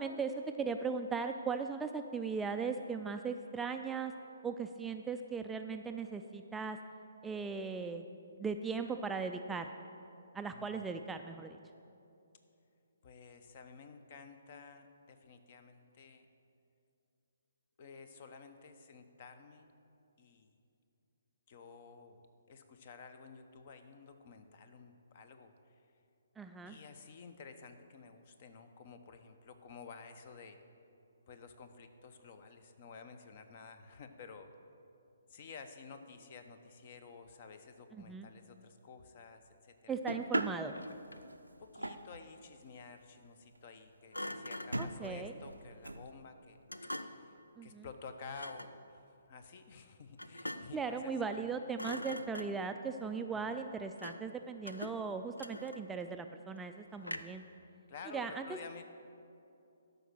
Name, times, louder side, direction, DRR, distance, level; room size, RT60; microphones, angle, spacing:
voice 1, 0.0-4.1 4.4-6.8 7.2-8.1 8.3-9.7 10.3-11.6 26.4-26.8 38.0-38.3 39.9-40.7 44.8-45.3 47.6-47.9 50.7-57.4 58.1-58.6, right 5 dB, 10° right, 6 dB, 0.3 m, -38 dB
voice 2, 10.5-10.9 13.0-16.3 17.8-19.8 20.2-20.5 21.5-22.2 22.5-25.8 26.6-30.6 31.3-34.5 35.3-40.0 41.6-47.4 47.6-51.5 53.3-53.7 57.9-58.8, left 5 dB, 40° left, 8 dB, 0.7 m, -52 dB
sound 1, 40.1-42.3 42.9-43.0 43.2-43.3 43.5-43.6 44.2-44.3 44.7-46.1, right 2 dB, 90° right, 0.5 m, -39 dB
Thump thud, 40.6-41.4 44.1-45.0 46.7-47.3 48.3-48.8 50.2-50.9 51.2-51.5 51.7-52.8 54.0-54.3 54.7-56.0 57.0-57.5, left 1 dB, 85° left, 0.4 m, -44 dB
12.5 x 5.3 x 6.0 m, 2.7 s
figure-of-eight pair, 135°, 0 cm